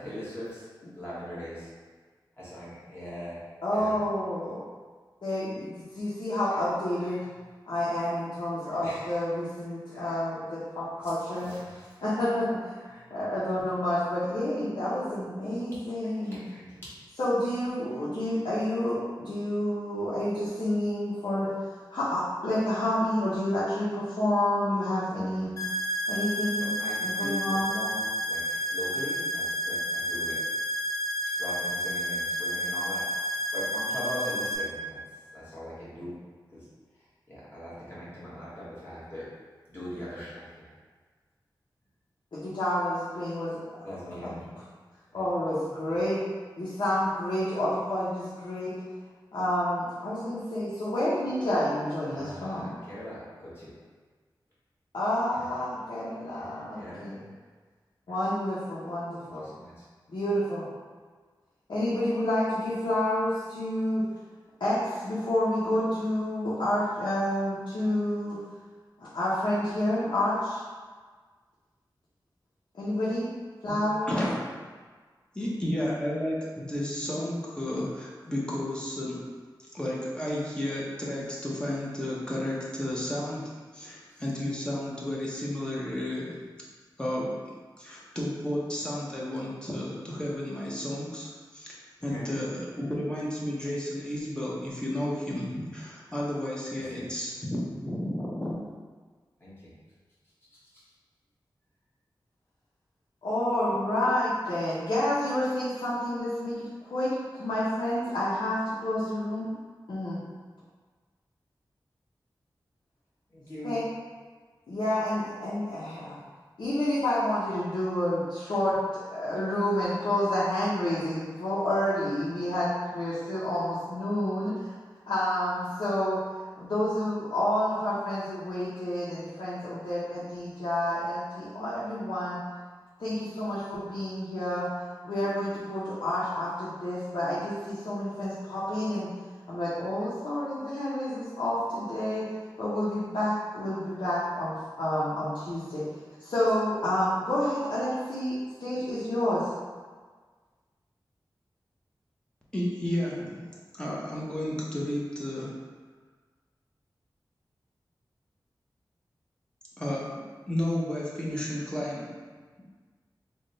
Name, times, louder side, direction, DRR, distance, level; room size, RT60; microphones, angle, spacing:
voice 1, 0.0-0.6 0.9-1.7 2.4-3.4 3.7-3.9 8.8-9.1 9.9-10.1 11.5-11.9 16.3-16.9 25.2-25.6 26.6-30.4 31.4-35.0 35.3-36.1 36.5-36.6 37.3-39.3 39.7-40.7 43.8-44.5 52.1-53.7 55.3-55.4 56.3-57.1 59.5-59.7 92.0-92.3 96.8-97.0 99.4-99.7 113.3-113.8, equal, 30° left, -10 dB, 1.5 m, -41 dB
voice 2, 3.6-4.6 5.2-7.2 7.7-11.6 12.0-16.5 17.2-25.5 26.1-26.8 27.0-27.8 42.3-44.6 45.1-46.2 46.6-48.7 49.3-52.7 54.9-57.2 58.1-59.5 60.1-60.7 61.7-64.1 64.6-68.4 69.0-70.6 72.7-73.3 73.6-74.2 103.2-106.6 106.9-107.1 107.4-109.5 109.9-110.2 113.6-113.8 114.7-116.2 116.6-124.7 125.1-126.2 126.6-132.4 133.0-139.1 139.5-142.3 142.6-145.9 146.2-149.5, left 1 dB, 75° left, -10 dB, 0.8 m, -29 dB
sound 1, 25.6-34.6, equal, 45° left, 1.0 m, -30 dB
voice 3, 74.1-74.4 75.3-79.3 79.7-86.4 87.0-87.3 87.8-98.6 152.5-153.4 153.7-155.5 159.8-162.1, left 1 dB, 10° left, -5 dB, 0.8 m, -32 dB
3.5 x 2.3 x 3.9 m, 1.5 s
wide cardioid pair, 85°, 8 cm